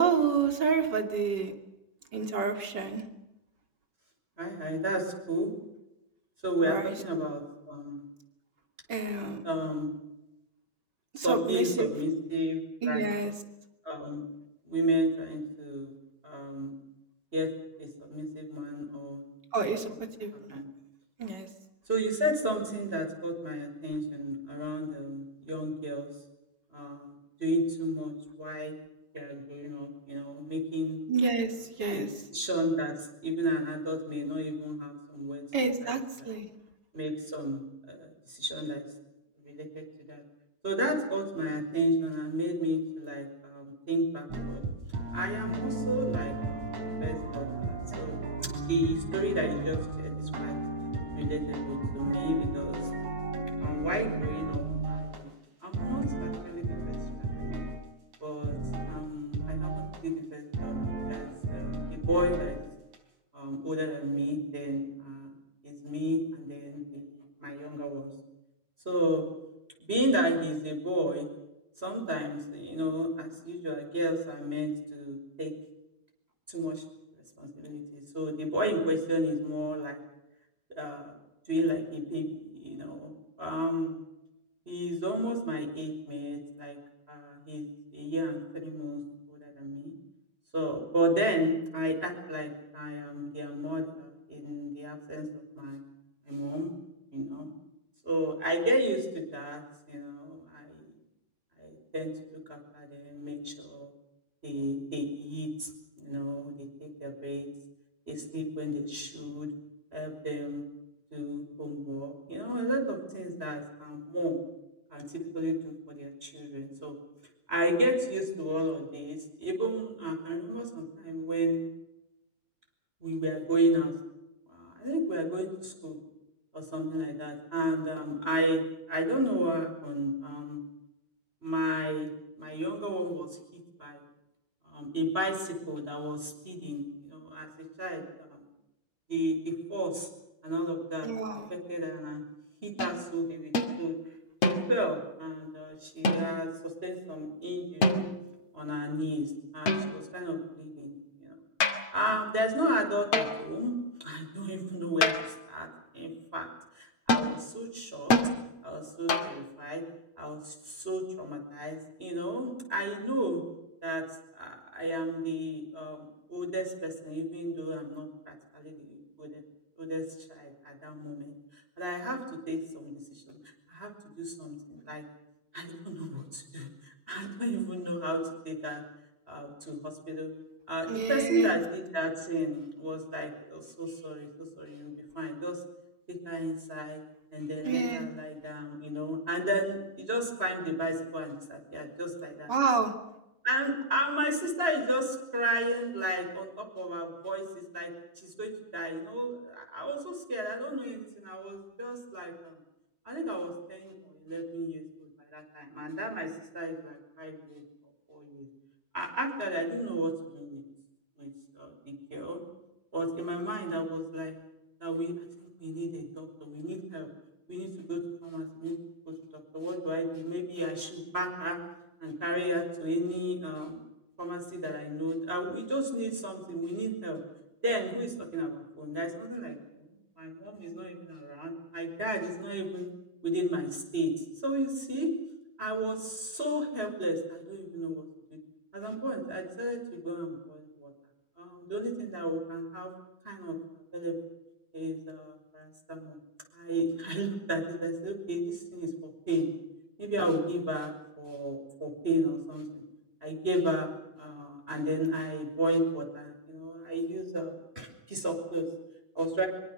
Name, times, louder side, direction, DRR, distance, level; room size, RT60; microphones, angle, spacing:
voice 1, 0.0-1.5 2.1-3.0 6.6-6.9 8.9-9.4 11.1-11.9 12.8-13.3 19.5-19.9 20.2-20.6 21.2-21.5 31.1-31.5 31.8-32.1 35.5-36.5 141.0-141.5 180.9-181.6 187.6-188.1 192.5-192.9, right 5 dB, 35° right, 5 dB, 3.1 m, -29 dB
voice 2, 4.4-5.5 6.4-8.0 9.4-9.9 11.2-13.1 13.8-14.2 14.6-15.9 16.2-16.7 17.3-17.5 17.8-19.2 20.3-20.7 21.9-26.1 26.7-27.1 27.4-28.7 29.1-31.0 31.9-32.0 32.3-33.0 33.2-35.4 35.8-36.3 36.9-37.6 37.9-38.8 39.4-40.2 40.6-44.6 45.1-46.7 47.0-48.2 48.7-50.6 51.1-52.8 53.6-55.3 55.6-57.0 57.3-57.5 58.2-58.6 58.9-62.6 63.3-65.3 65.6-68.1 68.8-69.3 69.9-71.3 71.8-75.5 76.5-76.8 77.4-80.0 80.8-81.1 81.5-84.0 84.7-86.8 87.1-87.6 87.9-89.0 89.3-89.9 90.5-95.3 95.6-95.8 96.3-96.7 97.1-97.5 98.0-99.6 99.9-100.9 101.6-102.1 102.5-103.9 104.4-105.7 106.0-107.5 108.1-109.5 109.9-110.6 111.1-114.4 114.9-117.0 117.5-121.7 123.0-123.9 124.5-126.0 126.5-128.6 128.9-130.6 131.4-132.1 132.4-134.0 134.6-137.5 137.8-138.4 139.1-140.1 140.4-142.2 142.6-144.0 144.5-148.0 148.5-150.9 151.2-151.3 151.9-155.1 155.5-155.7 155.9-156.5 156.7-158.1 158.6-159.8 160.2-163.4 163.8-164.0 164.3-169.4 169.8-170.0 170.3-171.3 171.8-172.2 172.5-173.4 173.7-173.9 174.2-175.0 175.5-178.8 179.3-180.3 180.7-184.3 184.6-185.6 186.1-187.0 187.3-192.5 193.4-197.9 198.2-202.6 203.0-207.6 208.1-208.5 208.9-210.6 211.2-211.3 211.6-212.4 212.9-214.3 214.8-217.1 217.5-218.7 219.1-219.2 219.5-221.6 222.0-223.8 224.2-227.2 227.6-229.8 230.2-232.9 233.2-234.1 234.4-235.1 235.6-238.0 238.3-238.4 238.7-240.9 241.4-242.9 243.2-243.6 243.9-244.1 244.7-246.2 246.5-248.9 249.3-249.5 250.0-252.8 253.2-258.6 259.1-259.5, equal, 20° right, 3 dB, 6.2 m, -33 dB
sound 1, 44.3-55.2 55.7-57.8 58.1-58.2 58.4-59.0 59.3-60.0 60.5-62.6 62.9-63.0, right 2 dB, 75° right, 5.1 m, -34 dB
sound 2, 142.8-143.0 143.5-143.8 144.4-144.9 146.1-146.5 147.8-148.3 149.7-150.2 151.6-152.0 153.1-153.5 155.0-155.5 157.1-157.4 158.1-158.4 159.1-159.5, left 2 dB, 55° left, 3.4 m, -27 dB
25.5 x 24.5 x 6.6 m, 0.90 s
omnidirectional pair, 3.3 m